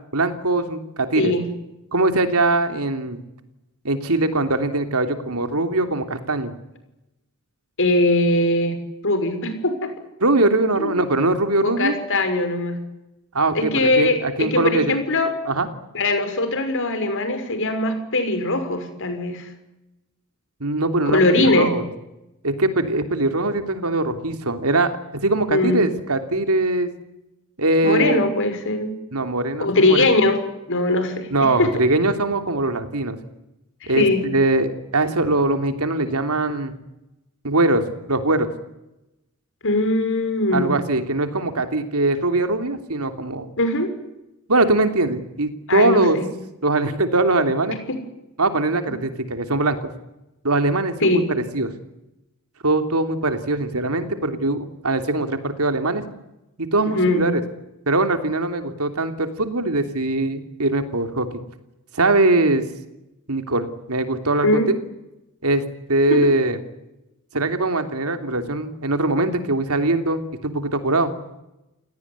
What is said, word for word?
blancos, catires. Sí. ¿Cómo dice allá en, en Chile cuando alguien tiene el cabello como rubio, como castaño? Eh, rubio. Rubio, rubio, no, rubio, no, pero no es rubio, O rubio. castaño nomás. Ah, ok, Es porque aquí, que, aquí es en que, por Colombia yo... ejemplo, Ajá. para nosotros los alemanes serían más pelirrojos, tal vez. No, pero no es Colorines. pelirrojo. Es que pe- es pelirrojo, siento que es medio rojizo. Era así como catires, Mm, catires. eh, Moreno puede ser. no, morenos O son morenos. trigueño. No, no sé. No, trigueños somos como los latinos. Sí. Este, a eso lo- los mexicanos le llaman güeros, los güeros. Algo Mm, así, que no es como cati, que es rubio, rubio, sino como. ujú. Bueno, tú me entiendes. Y Ay, todos no sé. los, los, ale- todos los alemanes, vamos a poner una característica, que son blancos. Los alemanes son muy Sí. parecidos. Son todos muy parecidos, sinceramente, porque yo analicé como tres partidos alemanes y todos muy similares. Ujú. Pero bueno, al final no me gustó tanto el fútbol y decidí irme por hockey. ¿Sabes, Nicole? Me gustó hablar contigo. Mm. Este, ¿será que podemos mantener la conversación en otro momento? Es que voy saliendo y estoy un poquito apurado.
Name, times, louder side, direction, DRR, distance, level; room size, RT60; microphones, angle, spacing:
voice 1, 0.1-1.3 1.9-3.2 3.8-6.5 10.2-12.0 13.3-14.9 15.5-15.7 20.6-21.8 22.4-26.9 27.6-28.2 29.1-30.1 31.3-33.2 33.9-36.7 37.4-38.5 40.5-43.5 44.5-46.2 46.6-47.8 48.4-49.9 50.4-51.2 51.5-51.7 52.6-56.0 56.6-57.4 57.9-61.3 61.9-62.6 63.3-64.6 65.4-66.6 67.3-71.1, right 2 dB, 85° right, 7 dB, 3.1 m, -21 dB
voice 2, 7.8-8.7 9.0-9.9 10.8-10.9 11.6-12.8 13.5-15.3 15.9-19.5 21.1-21.7 25.5-25.8 27.8-28.9 29.6-30.4 30.7-31.3 31.6-31.7 33.9-34.2 39.6-40.7 43.6-43.9 45.7-46.2 51.0-51.3 55.2-55.3 56.9-57.3 64.4-64.7 66.1-66.2, left 2 dB, 60° left, 8 dB, 6.1 m, -20 dB
29.0 x 18.0 x 9.8 m, 0.93 s
head